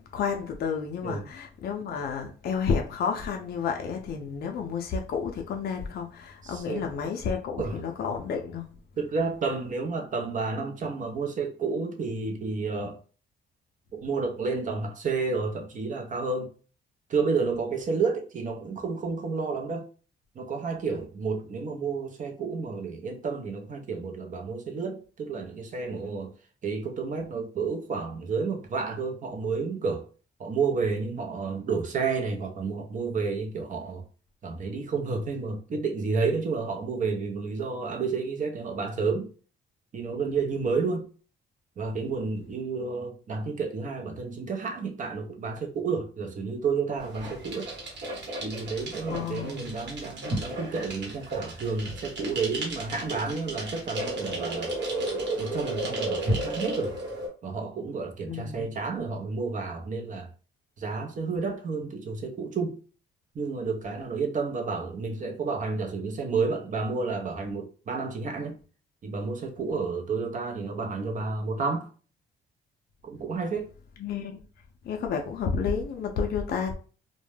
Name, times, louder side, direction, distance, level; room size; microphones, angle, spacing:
voice 1, 0.1-8.7 49.1-49.8 58.3-58.7 74.0-74.4 74.8-76.7, left 6 dB, 50° left, 0.4 m, -31 dB
voice 2, 6.4-6.8 7.6-7.8 9.0-13.0 13.9-16.5 17.1-19.9 20.4-26.3 26.6-30.0 30.4-34.0 34.4-39.3 39.9-41.1 41.8-47.7 48.4-54.7 55.4-57.0 57.4-60.3 60.8-62.8 63.3-68.6 69.0-71.9 73.0-73.7, right 4 dB, 40° right, 0.6 m, -30 dB
sound 1, 47.0-57.3, right 1 dB, 65° right, 1.0 m, -33 dB
2.1 x 2.0 x 3.1 m
cardioid pair, 90°, 20 cm